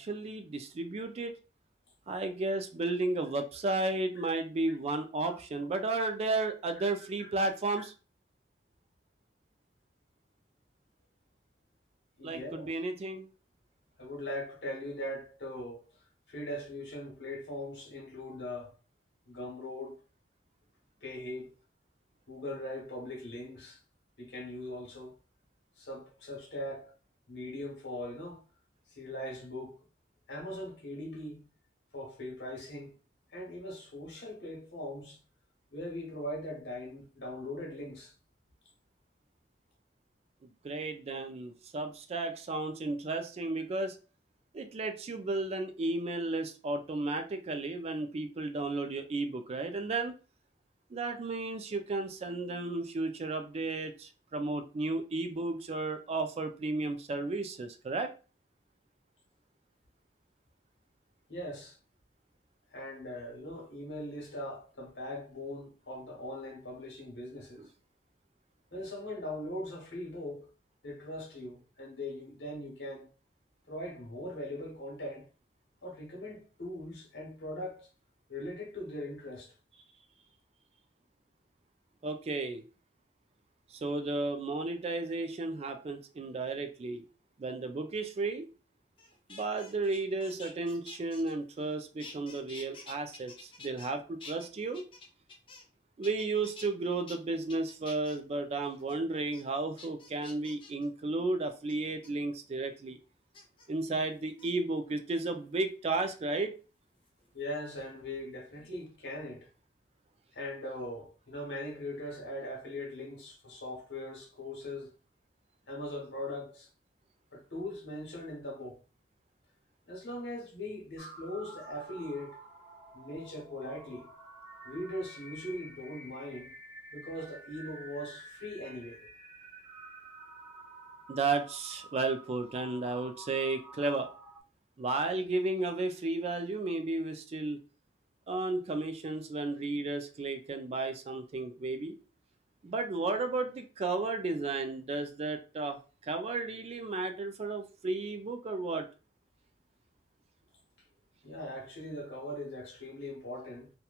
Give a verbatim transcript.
Actually distribute it. I guess building a website might be one option, but are there other free platforms? Like could be Yeah, anything. I would like to tell you that uh, free distribution platforms include the Gumroad, Payhip, Google Drive public links. We can use also Sub Substack, Medium for you know serialized book, Amazon K D P for free pricing, and even social platforms where we provide the din- downloaded links. Great, then Substack sounds interesting because it lets you build an email list automatically when people download your ebook, right? And then that means you can send them future updates, promote new ebooks, or offer premium services, correct? Yes, and uh, you know email lists are the backbone of the online publishing businesses. When someone downloads a free book, they trust you, and they you, then you can provide more valuable content or recommend tools and products related to their interest. Okay, so the monetization happens indirectly when the book is free, but the reader's attention and trust become the real assets. They'll have to trust you. We used to grow the business first, but I'm wondering how can we include affiliate links directly inside the ebook? It is a big task, right? Yes, and we definitely can it. And uh, you know, many creators add affiliate links for softwares, courses, Amazon products, or tools mentioned in the book. As long as we disclose the affiliate nature politely, readers usually don't mind because the ebook was free anyway. That's well put, and I would say clever. While giving away free value, maybe we still earn commissions when readers click and buy something, maybe. But what about the cover design? Does that uh, cover really matter for a free book or what? Yeah, actually, the cover is extremely important.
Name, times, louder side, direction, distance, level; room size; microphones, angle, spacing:
voice 1, 0.0-1.3 2.1-7.9 12.2-13.3 40.6-44.0 44.5-50.1 50.9-58.1 67.6-67.7 82.0-82.6 83.7-87.0 87.4-88.5 89.3-94.8 96.0-103.0 103.7-106.5 131.1-134.1 134.8-137.6 138.3-142.0 142.6-148.9, right 3 dB, 35° right, 0.3 m, -33 dB
voice 2, 12.2-12.7 14.0-15.8 16.3-18.7 19.3-20.0 21.0-21.6 22.3-23.8 24.2-25.1 25.8-26.9 27.3-28.4 28.9-29.8 30.3-31.4 31.9-32.9 33.3-35.2 35.7-38.1 61.3-61.8 62.7-67.7 68.7-70.5 70.8-73.1 73.7-75.3 75.8-77.9 78.3-79.5 107.3-109.5 110.3-114.9 115.7-116.7 117.3-118.8 119.9-122.4 122.9-124.1 124.6-126.5 126.9-129.1 151.2-153.7, left 1 dB, 70° left, 1.0 m, -40 dB
sound 1, 89.0-91.7 92.0-93.9 94.2-95.7 96.0-96.7 97.1-97.2 97.5-98.2 98.6-98.9 99.3-99.4 99.8-100.8 101.7-102.1 103.3-103.7 104.3-104.5 105.1-105.6 107.1-108.3 108.5-108.9, left 3 dB, 30° left, 0.5 m, -50 dB
sound 2, 121.0-134.4, right 2 dB, 10° right, 1.1 m, -50 dB
2.9 x 2.2 x 2.3 m
head